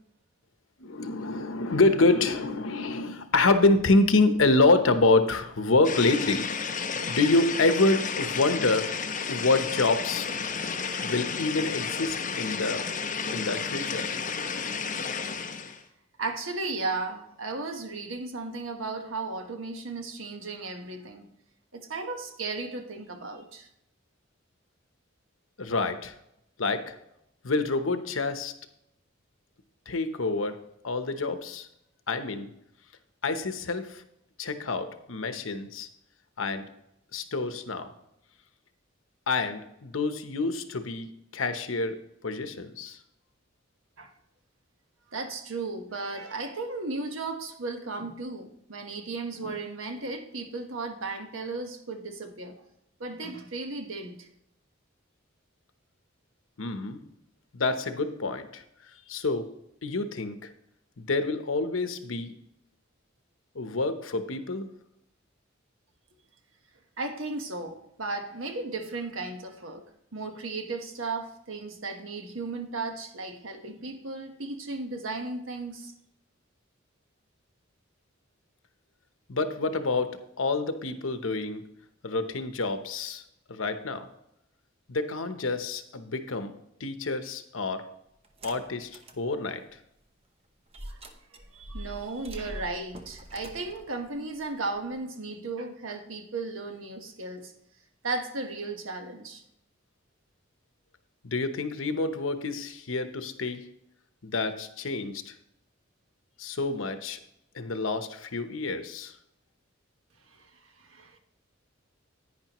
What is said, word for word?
Good, good. I have been thinking a lot about work lately. Do you ever wonder what jobs will even exist in the in the future? Actually, yeah, I was reading something about how automation is changing everything. It's kind of scary to think about. Right. Like, will robot just take over all the jobs? I mean, I see self checkout machines and stores now, and those used to be cashier positions. That's true, but I think new jobs will come too. When A T Ms were invented, people thought bank tellers would disappear, but they really didn't. Hmm, that's a good point. So, you think there will always be work for people? I think so, but maybe different kinds of work. More creative stuff, things that need human touch, like helping people, teaching, designing things. But what about all the people doing routine jobs right now? They can't just become teachers or artists overnight. No, you're right. I think companies and governments need to help people learn new skills. That's the real challenge. Do you think remote work is here to stay? That's changed so much in the last few years.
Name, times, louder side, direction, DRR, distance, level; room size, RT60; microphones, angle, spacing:
voice 1, 0.8-6.5 7.1-8.9 9.3-10.3 11.0-12.8 13.3-14.1 25.6-26.1 26.6-26.9 27.4-28.5 29.9-30.6 30.8-31.7 32.1-32.5 33.2-34.0 34.4-35.9 36.4-36.6 37.1-37.9 39.3-41.1 41.3-41.9 42.2-43.0 56.6-57.0 57.5-58.6 59.1-59.5 59.8-60.4 61.0-62.3 63.5-64.7 79.3-81.6 82.0-83.2 83.5-84.1 84.9-86.5 86.8-87.9 88.4-88.9 89.2-89.6 101.2-103.6 104.2-105.3 106.4-107.2 107.5-109.1, left 3 dB, 85° left, 9 dB, 1.0 m, -27 dB
sound 1, 5.8-15.8, left 5 dB, 45° left, 0.9 m, -32 dB
voice 2, 16.2-21.2 21.7-23.7 44.0-44.1 45.1-52.5 53.0-54.3 67.0-69.8 70.1-75.9 90.7-91.0 91.5-97.5 98.0-99.4 110.3-110.5 110.8-111.2, right 3 dB, 85° right, 5 dB, 1.4 m, -35 dB
sound 2, 88.2-89.2 89.7-89.8 90.7-95.0, right 1 dB, 30° right, 0.9 m, -44 dB
10.5 x 9.7 x 3.1 m, 0.79 s
head